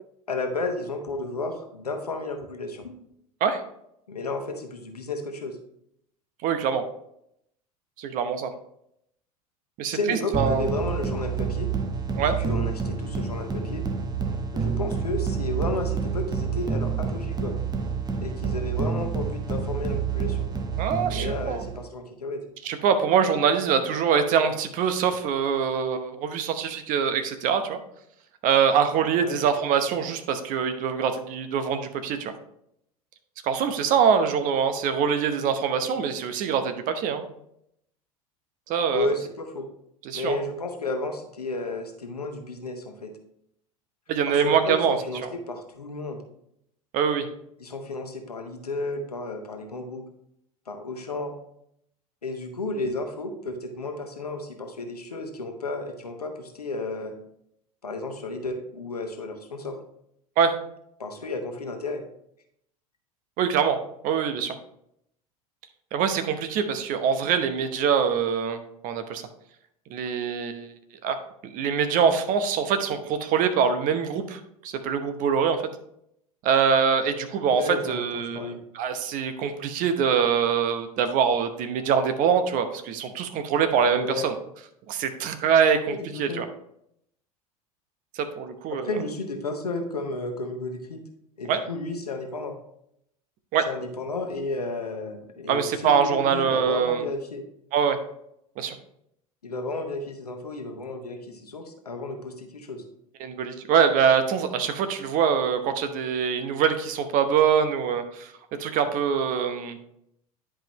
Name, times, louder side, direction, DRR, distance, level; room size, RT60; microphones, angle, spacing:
voice 1, 0.3-2.9 4.1-5.6 9.9-11.7 12.2-13.8 14.5-17.6 18.2-20.5 21.1-22.4 29.2-29.4 38.9-39.7 40.1-43.1 44.3-46.2 47.6-50.0 50.7-51.4 52.2-57.2 57.8-59.8 61.0-62.0 77.5-78.6 84.0-84.3 85.9-86.4 88.7-91.0 91.4-92.5 93.7-97.4 99.4-102.8, left 2 dB, 85° left, 5 dB, 1.0 m, -32 dB
voice 2, 6.4-6.8 8.0-8.5 9.8-10.7 12.2-12.4 20.8-21.6 22.6-27.8 28.4-32.3 33.4-37.2 38.7-39.1 40.0-40.4 44.1-45.0 46.9-47.3 60.4-60.5 63.4-63.8 64.0-64.6 65.9-69.2 69.9-70.7 71.0-75.6 76.4-84.3 84.9-86.4 88.1-88.9 91.5-91.6 93.5-93.7 95.5-97.1 97.7-98.0 98.6-98.7 103.2-109.8, right 7 dB, 45° right, 8 dB, 0.9 m, -24 dB
sound 1, 10.3-21.8, right 6 dB, 20° right, 0.8 m, -28 dB
10.5 x 5.0 x 3.1 m, 0.75 s
figure-of-eight pair, 75°, 19 cm